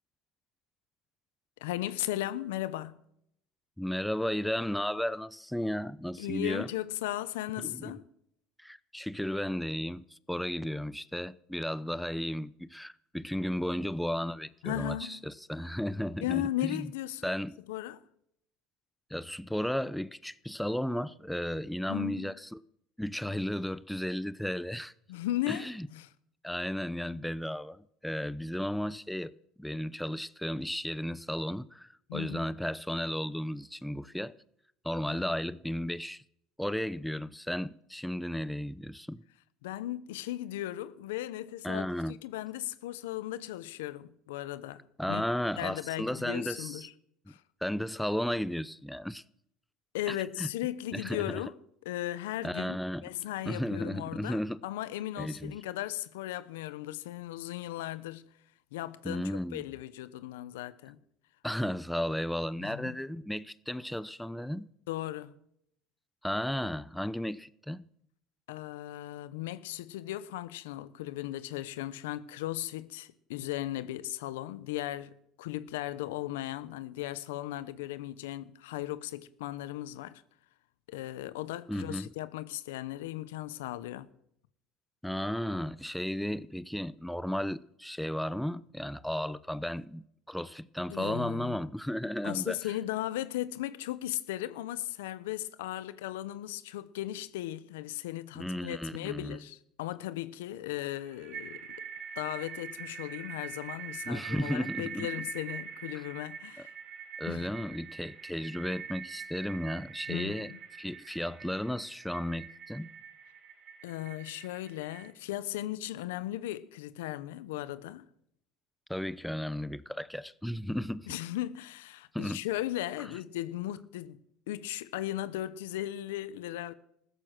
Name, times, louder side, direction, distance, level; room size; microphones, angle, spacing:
voice 1, 1.6-3.0 6.2-8.0 14.6-15.2 16.2-17.3 17.7-18.0 21.9-22.3 25.1-26.1 32.1-32.5 35.1-35.2 39.6-44.8 45.1-45.2 45.6-46.9 47.3-47.4 49.9-51.5 51.8-58.3 58.7-61.0 62.6-63.0 64.9-65.3 68.5-80.2 80.9-84.1 90.9-91.6 92.2-101.8 102.2-106.7 107.3-107.5 110.1-110.6 113.8-118.1 121.1-124.2 124.5-126.7, left 14 dB, 90° left, 0.9 m, -37 dB
voice 2, 3.8-6.7 7.6-8.0 8.6-16.9 17.2-17.6 19.1-22.6 23.0-24.9 25.5-25.9 26.4-29.3 29.6-34.3 34.8-36.2 36.6-39.2 41.6-42.2 45.0-46.9 47.6-49.2 50.1-50.5 50.9-51.4 52.4-53.1 53.5-54.6 55.2-55.6 59.0-59.7 61.4-64.7 66.2-67.9 81.7-82.1 85.0-92.6 98.4-99.4 104.1-105.1 105.9-106.0 107.2-110.5 110.8-112.9 118.9-121.2 122.1-122.4 123.0-123.1, equal, ahead, 0.6 m, -34 dB
sound 1, 100.8-115.1, right 7 dB, 55° right, 4.9 m, -44 dB
15.0 x 13.0 x 6.1 m
supercardioid pair, 100°, 0 cm